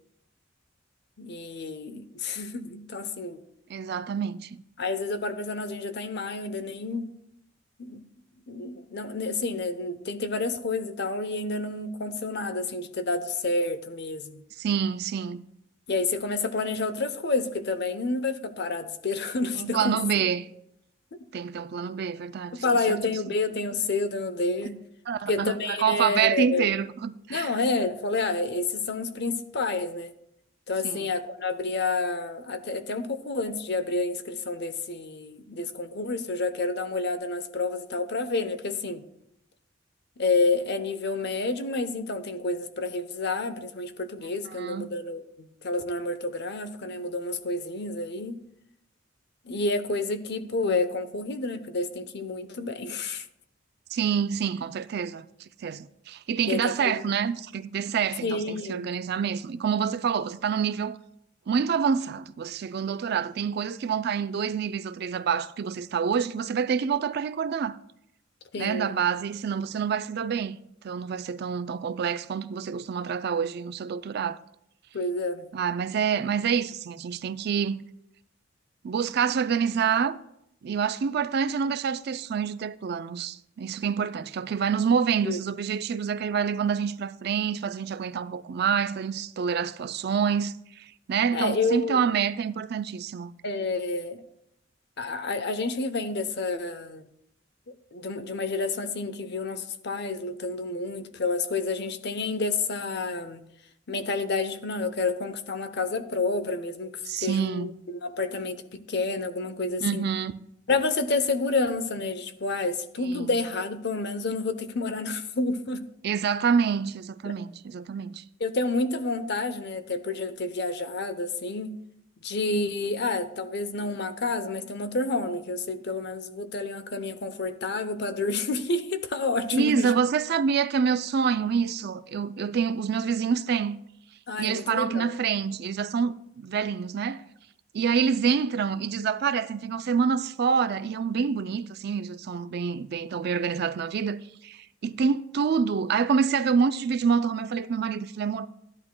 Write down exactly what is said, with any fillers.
E tá assim. Exatamente. Aí às vezes eu paro pra pensar, nossa, a gente já tá em maio, ainda nem. Não, né, assim, né? Tentei várias coisas e tal, e ainda não aconteceu nada, assim, de ter dado certo mesmo. Sim, sim. E aí você começa a planejar outras coisas, porque também não vai ficar parado esperando a Um vida plano acontecer. B. Tem que ter um plano B, verdade, está Falar, eu tenho certíssimo. B, eu tenho C, eu tenho D. Porque também Tá com o alfabeto é. inteiro. Não, é, eu falei, ah, esses são os principais, né? Então, assim, a- Sim. quando abrir a, até, até um pouco antes de abrir a inscrição desse, desse concurso, eu já quero dar uma olhada nas provas e tal para ver, né? Porque, assim, é, é nível médio, mas então tem coisas para revisar, principalmente português, que andou Hum, mudando aquelas normas ortográficas, né? Mudou umas coisinhas aí. E é coisa que, pô, é concorrido, né? Porque daí você tem que ir muito bem. sim, sim, com certeza, com certeza. E tem E que aí dar tem certo, que. né? Tem que ter certo, então você tem que se Sim. organizar mesmo. E como você falou, você está no nível muito avançado. Você chegou no doutorado. Tem coisas que vão estar em dois níveis ou três abaixo do que você está hoje, que você vai ter que voltar para recordar, né? Da Sim. base, senão você não vai se dar bem. Então não vai ser tão, tão complexo quanto você costuma tratar hoje no seu doutorado. Pois é. Ah, mas é, mas é isso, assim, a gente tem que buscar se organizar. E eu acho que o importante é não deixar de ter sonhos, de ter planos. Isso que é importante, que é o que vai nos movendo. Esses objetivos é que vai levando a gente para frente, faz a gente aguentar um pouco mais, faz a gente tolerar situações, né? É, Então, sempre ter uma eu, meta é importantíssimo. é, a, a a gente que vem dessa, de uma de uma geração assim que viu nossos pais lutando muito pelas coisas, a gente tem ainda essa mentalidade, tipo, não, eu quero conquistar uma casa própria, mesmo que seja um, Sim. um apartamento pequeno, alguma coisa assim. Uhum. Pra você ter segurança, né? De tipo, ah, se tudo der Sim. errado, pelo menos eu não vou ter que morar na rua. Exatamente, exatamente, exatamente. Eu tenho muita vontade, né, até por já ter viajado, assim, de, ah, talvez não uma casa, mas ter um motorhome, que eu sei pelo menos vou ter ali uma caminha confortável para dormir, tá ótimo Lisa, já. você sabia que é meu sonho isso? Eu, eu tenho, os meus vizinhos têm. Ah, E é eles muito param aqui na legal. frente. Eles já são velhinhos, né? E aí eles entram e desaparecem, ficam semanas fora, e é um bem bonito, assim, eles são bem, bem, tão bem organizados na vida. E tem tudo. Aí eu comecei a ver um monte de vídeo de motorhome, eu falei pro meu marido, eu falei, amor,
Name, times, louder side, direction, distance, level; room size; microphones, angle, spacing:
voice 1, 1.2-3.4 4.8-7.2 7.8-8.0 8.5-14.4 15.9-20.3 22.5-24.8 25.3-26.7 27.3-30.1 30.7-39.0 40.2-48.4 49.4-53.2 56.4-57.0 58.2-58.9 68.5-68.9 74.9-75.5 85.2-85.4 91.3-92.0 93.4-94.2 95.0-97.0 97.9-103.4 103.9-106.9 107.2-110.0 110.7-115.9 117.3-117.4 118.4-121.8 122.2-129.9 134.3-135.2, left 3 dB, 60° left, 0.8 m, -29 dB
voice 2, 3.7-4.6 14.6-15.4 19.6-20.5 21.3-23.0 25.1-27.5 30.8-31.0 44.5-44.9 53.9-55.2 55.6-61.0 61.5-67.8 68.6-70.6 70.8-74.4 75.5-77.8 78.8-80.2 80.6-93.3 107.1-107.7 109.8-110.4 113.1-113.3 116.0-118.2 129.5-133.8 134.4-137.2 137.7-148.5, right 6 dB, 55° right, 0.4 m, -27 dB
13.5 x 10.5 x 2.2 m
head